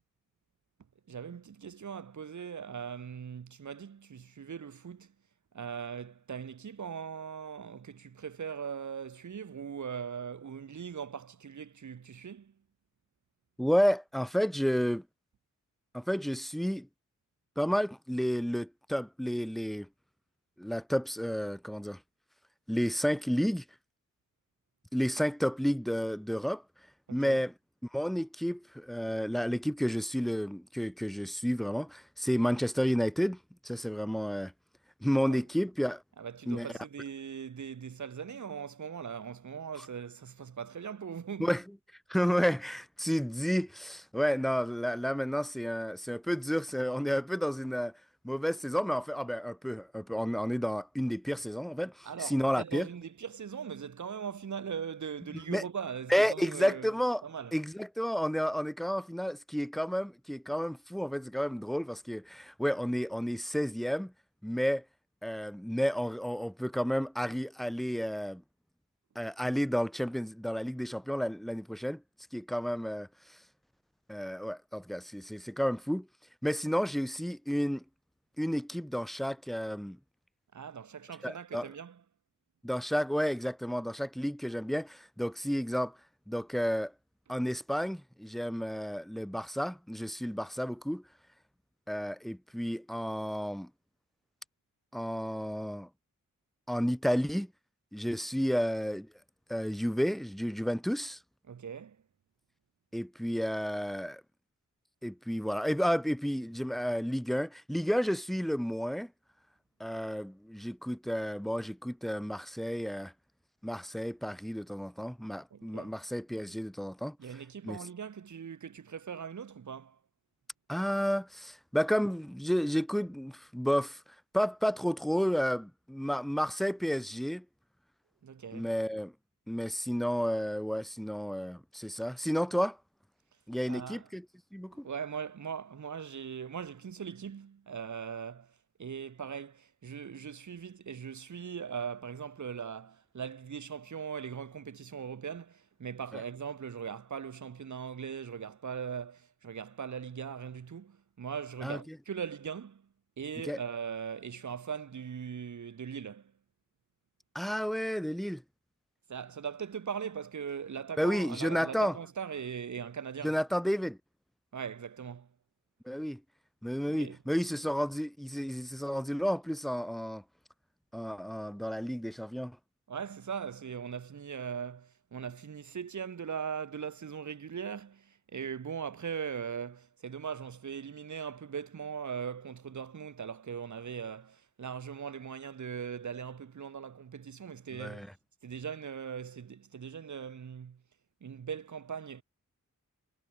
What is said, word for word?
J'avais une petite question à te poser. Euh, tu m'as dit que tu suivais le foot. Euh, t'as une équipe en- que tu préfères euh, suivre ou, euh, ou une ligue en particulier que tu, que tu suis? Ouais, en fait, je, en fait, je suis pas mal les, le top, les, les, la top, euh, comment dire, les cinq ligues, les cinq top ligues de- d'Europe. Ok. Mais mon équipe, euh, la- l'équipe que je suis le, que, que je suis vraiment, c'est Manchester United. Ça, c'est vraiment euh, mon équipe. Puis, euh, Ah bah tu dois mais passer des, des, des sales années en ce moment là. En ce moment, ça, ça se passe pas très bien pour vous. ouais, ouais, tu dis, ouais, non, là, là, maintenant c'est un, c'est un peu dur, c'est- on est un peu dans une euh, mauvaise saison, mais en fait, ah ben un peu, un peu, on, on est dans une des pires saisons en fait, Alors, sinon vous la êtes dans pire. une des pires saisons, mais vous êtes quand même en finale euh, de, de Ligue Mais, Europa. C'est mais quand même euh, exactement, pas mal. exactement, on est, on est quand même en finale, ce qui est quand même, qui est quand même fou en fait, c'est quand même drôle parce que, ouais, on est, on est seizième, mais, euh, mais on, on- on peut quand même arri- aller, euh, euh, aller dans le Champions, dans la Ligue des Champions la- l'année prochaine, ce qui est quand même. euh, Euh, ouais, en tout cas, c'est c'est- c'est quand même fou. Mais sinon, j'ai aussi une, une équipe dans chaque, euh, Ah, dans chaque championnat chaque- que dans, t'aimes bien? dans chaque, ouais, exactement, dans chaque ligue que j'aime bien. Donc, si, exemple, donc euh, en Espagne, j'aime euh, le Barça. Je suis le Barça beaucoup. Euh, et puis en, en, en Italie, je suis euh, euh, Juve, Ju- Juventus. Ok. Et puis, euh, et puis voilà. Et, ah, et puis, j'aime, euh, Ligue un. Ligue un, je suis le moins. Euh, j'écoute euh, bon, j'écoute euh, Marseille, euh, Marseille, Paris de temps en temps, Ma- Ok. Ma- Marseille, P S G de temps en temps. Il y a une équipe Mais en Ligue un que tu, que tu préfères à une autre ou pas? ah, bah comme j'ai- j'écoute, bof, pas, pas trop trop, euh, Ma- Marseille, P S G, Ok. mais mais sinon, euh, ouais, sinon euh, c'est ça. Sinon toi, il y a une équipe Ah, que tu suis beaucoup? ouais, moi, moi, moi, j'ai, moi, j'ai qu'une seule équipe. euh, et pareil, je, je suis vite et je suis, euh, par exemple, la, la Ligue des Champions et les grandes compétitions européennes. Mais par Ouais. exemple, je regarde pas le championnat anglais, je regarde pas, le- je regarde pas la Liga, rien du tout. Moi, je Ah regarde ok, que la Ligue un et, ok. euh, et je suis un fan du, de Lille. Ah ouais, de Lille. Ça, ça doit peut-être te parler parce que Ben l'attaquant, oui, la- l'attaquant Jonathan, star est, est un Canadien. Jonathan David. Ouais, exactement. Ben oui, mais, mais oui, Et mais oui, ils se sont rendus, ils, se ils se sont rendus là en plus en, en- en- en- dans la Ligue des Champions. ouais, c'est ça. C'est, on a fini, euh, on a fini septième de la, de la saison régulière. Et bon, après, euh, c'est dommage, on se fait éliminer un peu bêtement euh, contre Dortmund, alors qu'on avait euh, largement les moyens de, d'aller un peu plus loin dans la compétition. Mais c'était, Ouais. c'était déjà une, c'était c'était déjà une, euh, une belle campagne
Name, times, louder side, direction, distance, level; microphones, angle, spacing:
voice 1, 1.1-5.1 5.5-12.5 27.1-27.4 35.3-35.4 36.2-41.5 52.0-56.9 57.2-57.6 80.5-82.0 101.5-102.0 115.5-115.9 117.2-120.0 128.2-128.7 133.7-134.1 134.8-138.5 138.8-152.8 153.2-156.3 159.1-163.4 164.5-165.3 166.9-167.2 172.9-188.1 188.4-190.8 191.2-192.2, right 7 dB, 65° right, 1.6 m, -40 dB
voice 2, 13.6-15.1 15.9-16.9 17.6-19.9 20.6-22.0 22.7-23.6 24.9-26.6 27.1-27.5 27.9-34.5 35.0-36.0 36.5-36.7 41.4-41.6 42.1-47.9 48.2-52.9 55.3-55.6 56.1-57.2 57.5-64.1 64.4-64.8 65.2-68.4 69.2-72.0 72.3-73.4 74.1-76.1 76.4-77.8 78.4-80.0 81.2-81.7 82.6-86.0 86.3-86.9 87.3-91.0 91.9-93.7 94.9-95.9 96.7-97.5 97.9-99.1 99.5-101.2 102.9-104.2 105.0-109.1 109.8-113.1 113.6-117.2 117.6-117.8 120.7-124.0 124.3-127.4 128.5-129.1 129.5-132.8 133.5-134.3 134.5-134.9 146.1-146.2 151.6-152.0 153.4-153.6 157.3-158.4 161.0-162.0 163.2-164.0 165.9-166.2 166.6-170.2 170.9-172.6 187.7-188.1, equal, ahead, 0.6 m, -31 dB
wide cardioid pair, 115°, 32 cm